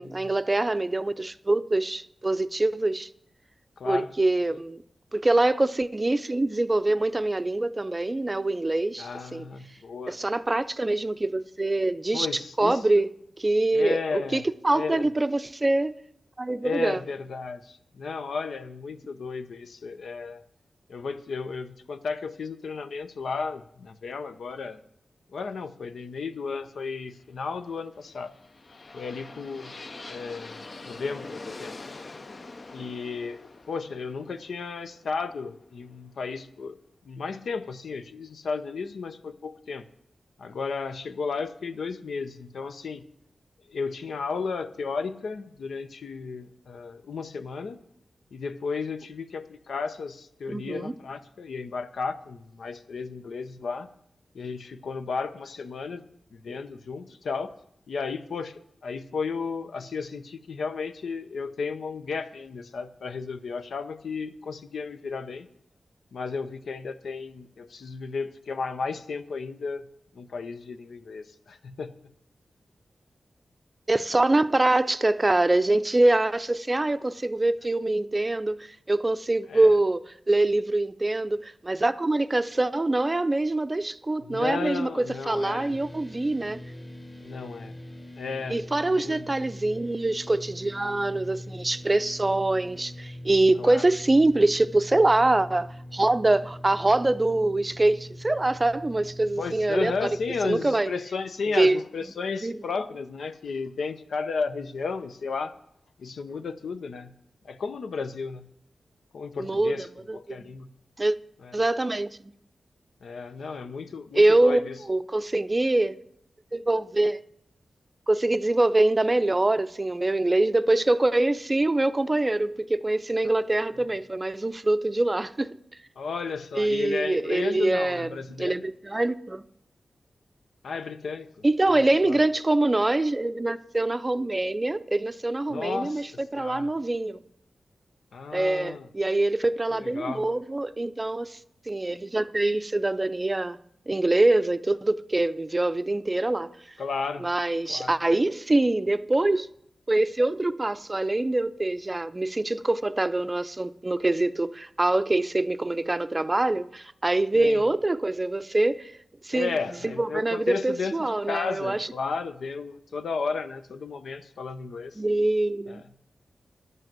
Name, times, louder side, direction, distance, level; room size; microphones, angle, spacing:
voice 1, 0.0-3.1 3.9-4.8 5.1-9.5 10.1-12.3 12.6-13.1 13.4-15.9 16.4-17.0 50.5-50.9 56.5-56.6 73.9-86.6 88.5-100.1 100.4-100.9 101.5-101.8 102.4-102.6 109.4-109.8 110.1-110.5 111.0-111.2 111.5-112.3 114.1-114.6 114.9-116.0 116.5-117.2 118.1-125.5 126.6-129.4 131.4-137.2 138.3-141.4 141.7-143.6 143.9-146.5 147.2-149.5 149.9-158.9 159.2-159.5 159.8-161.9 165.0-165.8, right 2 dB, 25° right, 0.5 m, -24 dB
voice 2, 3.8-4.1 4.5-4.6 9.0-10.2 12.1-12.8 13.7-14.4 14.7-15.1 16.6-20.4 20.9-24.8 25.3-28.3 28.9-29.7 30.1-31.8 32.7-33.4 33.7-36.8 37.0-39.8 40.4-43.0 43.7-47.8 48.3-53.9 54.3-56.0 56.3-57.6 57.9-65.5 66.1-69.9 70.1-71.9 79.5-79.7 84.2-85.7 87.2-87.7 88.2-88.6 88.9-89.3 93.6-93.9 99.4-105.5 106.0-107.1 107.4-108.5 109.1-109.9 110.1-110.7 111.4-111.5 113.0-114.7 126.0-128.7 130.6-131.3 131.7-132.2 135.5-136.1 136.4-136.7 138.1-138.9 139.7-140.3 146.8-147.3 147.7-147.9 157.3-157.6 159.3-165.0 165.7-165.8, left 4 dB, 85° left, 0.7 m, -33 dB
sound 1, 28.0-35.9, left 3 dB, 45° left, 0.5 m, -44 dB
Dist Chr E rock up, 85.3-100.6, left 1 dB, 20° left, 1.3 m, -42 dB
11.0 x 7.7 x 7.5 m
wide cardioid pair, 90°, 0 cm